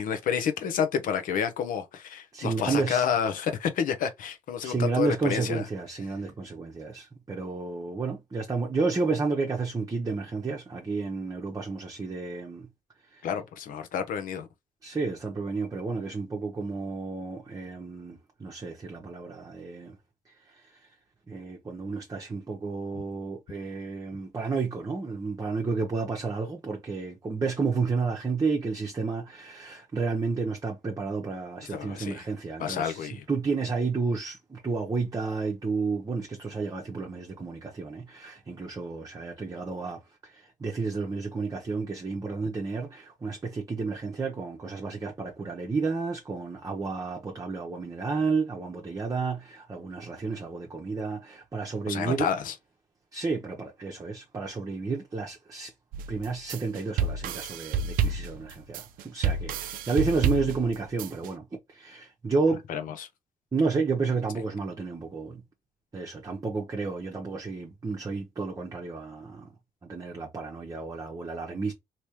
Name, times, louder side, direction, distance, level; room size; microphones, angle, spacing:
voice 1, 0.0-5.6 13.2-14.5 31.7-32.3 32.6-33.2 51.9-52.5 62.7-63.1, left 7 dB, 75° left, 0.8 m, -29 dB
voice 2, 2.3-3.0 4.6-12.7 13.1-13.2 14.8-20.0 21.3-52.3 53.1-55.7 56.1-62.6 63.5-65.4 65.9-69.5 69.9-71.7, right 4 dB, 25° right, 0.8 m, -31 dB
sound 1, 55.9-61.3, right 5 dB, 90° right, 0.5 m, -30 dB
3.3 x 2.9 x 2.9 m
cardioid pair, 95°, 14 cm